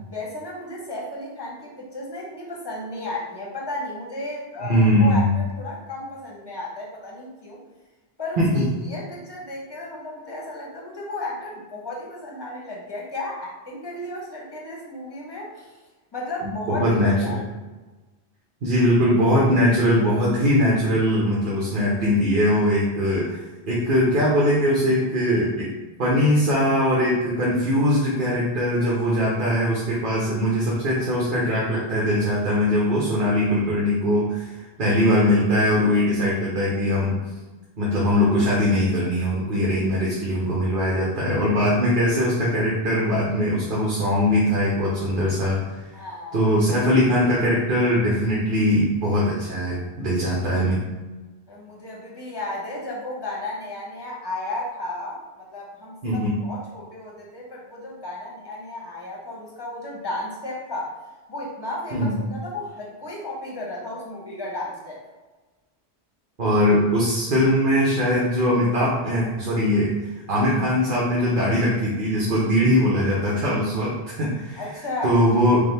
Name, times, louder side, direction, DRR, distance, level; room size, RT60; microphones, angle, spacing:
voice 1, 0.0-5.3 5.5-7.6 8.2-15.8 16.1-17.4 45.9-46.5 51.5-60.9 61.3-65.1 74.6-75.1, left 2 dB, 25° left, -3 dB, 1.0 m, -34 dB
voice 2, 4.6-5.3 8.4-8.6 16.7-17.1 18.6-23.4 23.7-25.7 26.0-34.5 34.8-37.2 37.8-45.7 46.3-50.8 56.0-56.4 61.9-62.1 66.4-69.9 70.3-74.6 75.0-75.6, equal, 50° right, -6 dB, 1.0 m, -21 dB
5.0 x 2.3 x 3.3 m, 1.2 s
omnidirectional pair, 1.1 m